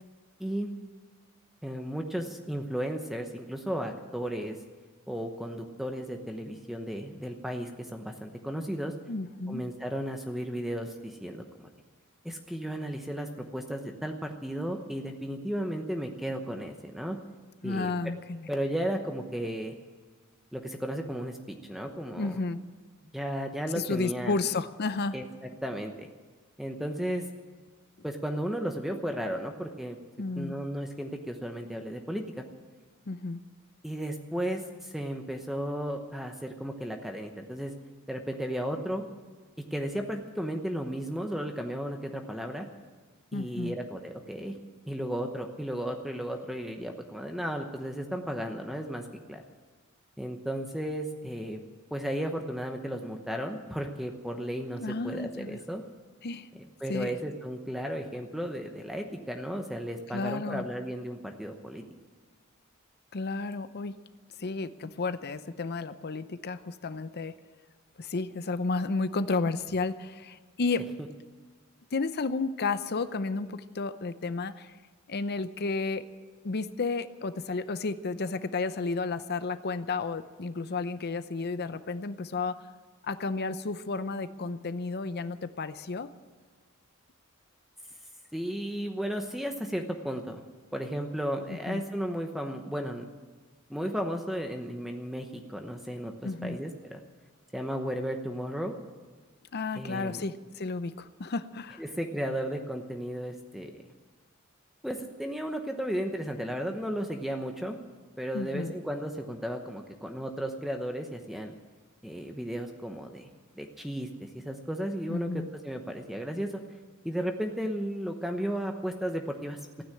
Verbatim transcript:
Y eh, muchos influencers, incluso actores o conductores de televisión de, del país que son bastante conocidos, Ujú. comenzaron a subir videos diciendo como de, es que yo analicé las propuestas de tal partido y definitivamente me quedo con ese, ¿no? Y, Ah, pero, okey. pero ya era como que lo que se conoce como un speech, ¿no? Como Ujú. ya, ya Sí, lo su tenía. discurso. Ajá. Exactamente. Entonces, pues, cuando uno lo subió fue raro, ¿no? Porque, pues, Mm, no no es gente que usualmente hable de política. ujú. Y después se empezó a hacer como que la cadenita. Entonces, de repente había otro, y que decía prácticamente lo mismo, solo le cambiaba una que otra palabra, y Ujú. era como de: "Okey". Y luego otro, y luego otro, y luego otro, y ya fue como de: "No, pues les están pagando", ¿no? Es más que claro. Entonces, eh, pues ahí afortunadamente los multaron, porque por ley no se puede Ah, hacer ya. eso, eh, pero ese es Sí, un claro ejemplo de de la ética, ¿no? O sea, les pagaron por claro, hablar bien de un partido político. claro. Uy, sí, qué fuerte ese tema de la política, justamente, pues sí, es algo más muy controversial. Y, Sí. ¿tienes algún caso, cambiando un poquito de tema, en el que viste o te salió, o sí, te- ya sea que te haya salido al azar la cuenta o incluso alguien que haya seguido y de repente empezó a, a cambiar su forma de contenido y ya no te pareció? Sí, bueno, sí, hasta cierto punto. Por ejemplo, eh, Ujú, es uno muy fam bueno, muy famoso en en en México, no sé en otros ujú. países, pero se llama Wherever Tomorrow. Ah, claro, Em, sí, sí lo ubico. ese creador de contenido, este, pues, tenía uno que otro video interesante. La verdad no lo seguía mucho, pero de vez en Ujú, cuando se juntaba como que con otros creadores y hacían, eh, videos como de de chistes y esas cosas, y uno que otro sí ujú. me parecía gracioso. Y de repente él lo cambió a apuestas deportivas.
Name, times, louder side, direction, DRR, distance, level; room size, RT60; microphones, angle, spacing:
voice 1, 1.6-4.6 5.1-8.9 9.5-11.7 12.2-17.2 17.6-17.9 18.5-19.7 20.5-21.4 21.6-22.4 23.1-24.4 25.1-26.1 26.6-27.3 28.0-30.0 30.4-32.4 33.8-37.7 38.1-39.0 39.7-42.7 43.3-44.5 44.9-49.4 50.2-51.6 51.9-55.8 56.5-61.8 88.3-90.4 90.7-93.0 93.7-97.0 97.5-98.7 99.7-100.2 101.8-103.7 104.8-107.8 108.2-111.5 112.0-113.3 113.6-116.6 117.0-119.8, equal, ahead, 4 dB, 0.9 m, -34 dB
voice 2, 9.1-9.6 17.6-18.4 22.2-22.6 23.7-25.2 30.2-30.5 33.1-33.4 43.3-43.7 54.8-55.6 56.2-56.5 56.9-57.1 60.1-60.7 63.1-63.9 64.4-67.3 68.0-70.9 71.9-74.7 75.1-76.0 76.4-82.6 83.0-86.1 91.7-91.8 96.2-96.6 99.5-101.8 108.3-108.7 115.1-115.5, left 3 dB, 50° left, 12 dB, 0.6 m, -32 dB
15.0 x 9.6 x 10.0 m, 1.5 s
head